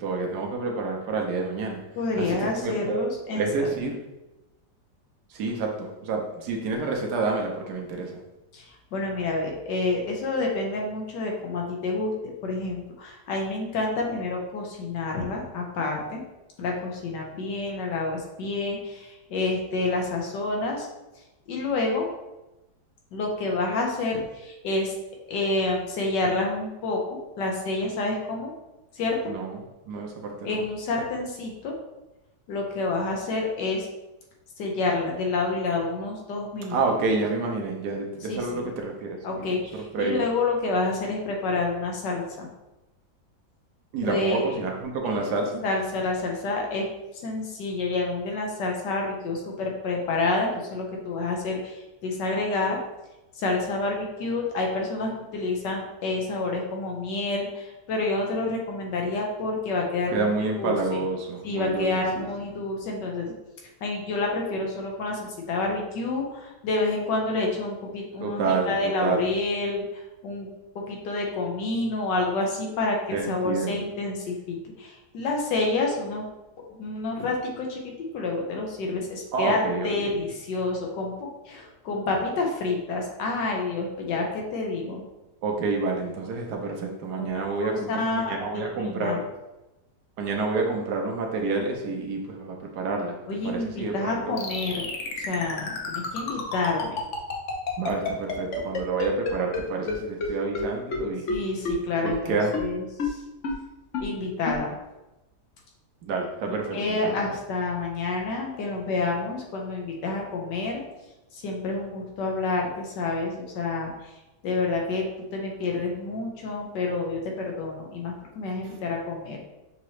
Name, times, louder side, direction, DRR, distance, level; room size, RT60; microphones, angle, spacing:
voice 1, 0.0-1.8 2.2-3.9 5.3-8.2 29.3-29.6 29.9-30.6 36.7-40.2 43.9-45.6 60.1-62.2 68.2-69.3 73.1-73.9 79.3-80.2 85.4-89.2 90.2-94.3 97.8-101.3 102.0-102.6 106.0-107.3, right 3 dB, 75° right, 1 dB, 1.3 m, -29 dB
voice 2, 2.0-3.7 8.5-12.1 12.4-16.2 16.6-20.9 21.5-22.1 23.1-24.9 25.3-28.5 28.9-29.3 30.4-31.7 32.5-33.9 34.6-36.8 38.3-38.7 39.2-42.5 44.0-44.6 45.0-45.3 45.6-46.9 47.2-52.8 53.4-61.0 61.4-63.3 63.8-70.5 70.7-76.2 76.8-81.1 81.5-85.1 87.2-89.2 93.3-97.0 101.3-103.2 104.0-104.8 106.7-110.8 111.3-114.1 114.4-115.0 115.3-119.4, left 3 dB, 90° left, 0 dB, 1.5 m, -28 dB
sound 1, 94.4-99.6 99.9-100.0 100.2-100.3 100.5-100.6 100.9-101.0 101.3-101.4 101.7-101.8 102.1-102.2 102.5-102.6 103.0-103.1 103.4-103.5 103.9-104.0 104.5-104.6, left 4 dB, 55° left, 0.9 m, -28 dB
6.0 x 2.8 x 3.1 m, 0.99 s
omnidirectional pair, 1.8 m